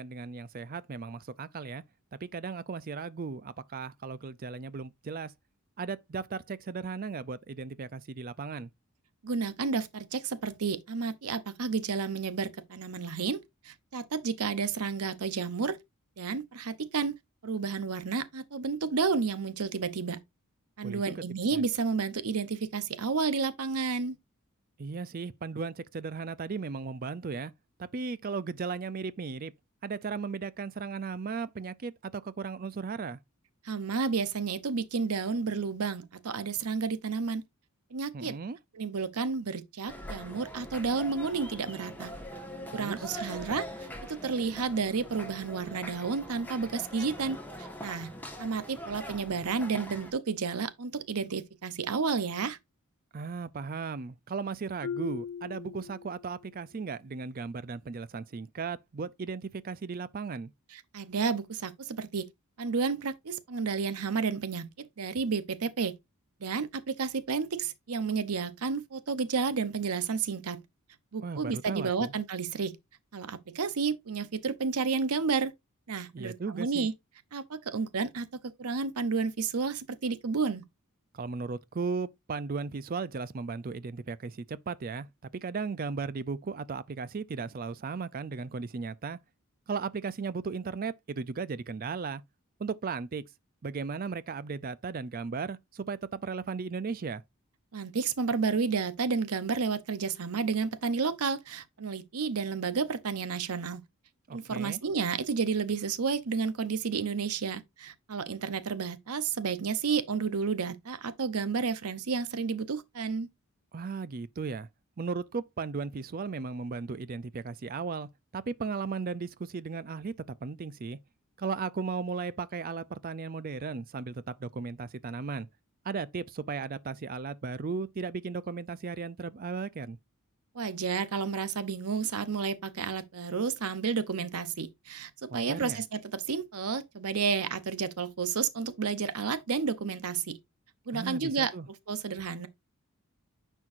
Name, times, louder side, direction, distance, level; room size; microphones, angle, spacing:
voice 1, 0.0-1.8 2.2-5.3 5.8-8.7 20.8-21.2 21.5-21.6 24.8-27.5 27.8-29.5 29.8-33.2 38.1-38.6 42.8-43.1 53.1-60.5 71.2-72.1 76.1-76.9 81.1-85.1 85.3-89.2 89.7-92.2 92.6-93.2 93.6-97.2 104.3-104.8 113.7-114.7 115.0-118.1 118.3-120.1 120.4-121.0 121.4-125.5 125.8-130.0 135.3-135.8 140.9-141.7, right 5 dB, 40° right, 0.4 m, -36 dB
voice 2, 9.2-15.8 16.2-17.2 17.4-20.2 20.8-24.1 33.6-37.4 37.9-38.4 38.7-42.1 42.7-43.7 44.1-48.1 48.4-52.6 60.7-62.3 62.6-66.0 66.4-70.6 71.1-72.8 73.1-75.5 75.9-76.9 77.3-80.6 97.7-103.8 104.3-113.3 130.5-140.4 140.9-141.5 141.9-142.5, right 5 dB, 90° right, 0.8 m, -31 dB
sound 1, 39.9-50.1, equal, 10° left, 1.4 m, -43 dB
Marimba xylophone, 54.8-56.6, left 7 dB, 85° left, 0.6 m, -39 dB
9.6 x 4.5 x 2.5 m
head